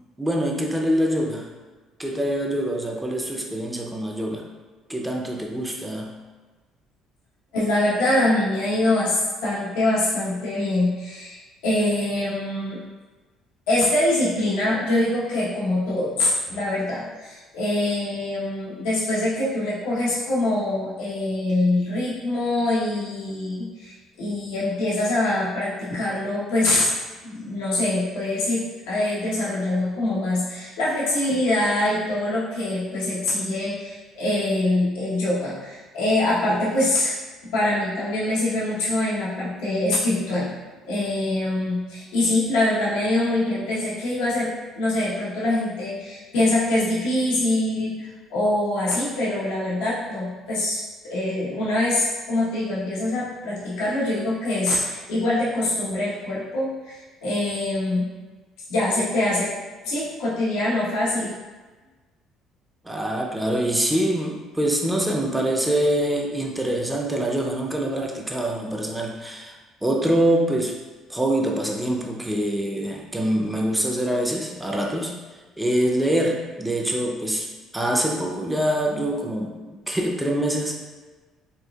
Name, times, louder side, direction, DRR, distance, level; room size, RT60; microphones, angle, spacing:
voice 1, 0.2-1.5 2.0-4.5 4.9-6.1 62.8-69.6 69.8-70.8 71.1-75.2 75.6-77.5 77.7-80.7, right 1 dB, 10° right, 0 dB, 0.6 m, -24 dB
voice 2, 7.5-12.8 13.7-26.9 27.2-37.1 37.4-40.5 40.8-50.8 51.0-58.1 58.7-59.5 59.8-61.3, left 1 dB, 85° left, -7 dB, 1.0 m, -24 dB
4.4 x 2.4 x 2.3 m, 1.3 s
supercardioid pair, 75°, 0 cm